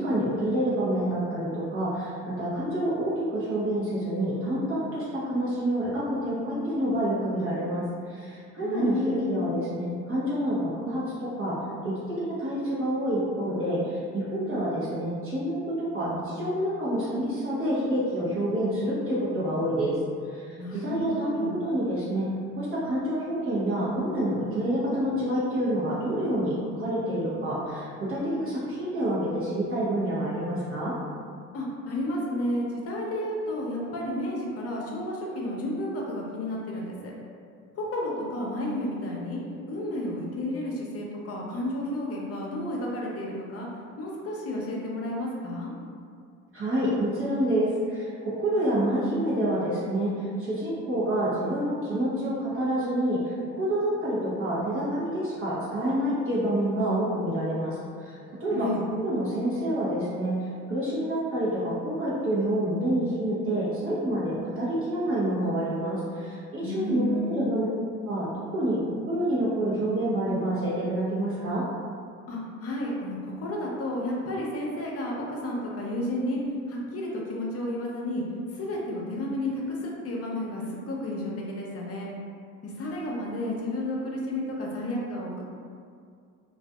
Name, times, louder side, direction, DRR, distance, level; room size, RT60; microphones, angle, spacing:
voice 1, 0.0-11.6 11.8-20.0 20.3-22.3 22.6-30.9 46.5-58.7 59.0-67.7 68.1-68.8 69.1-71.6, right 1 dB, 40° right, -9 dB, 0.8 m, -28 dB
voice 2, 8.6-9.3 20.6-21.6 31.5-37.1 37.7-39.4 39.7-43.7 44.0-45.7 58.5-58.8 66.6-67.4 72.3-76.4 76.7-78.2 78.5-82.1 82.6-85.4, left 1 dB, 45° left, -3 dB, 0.7 m, -32 dB
2.6 x 2.4 x 2.2 m, 2.3 s
supercardioid pair, 65°, 33 cm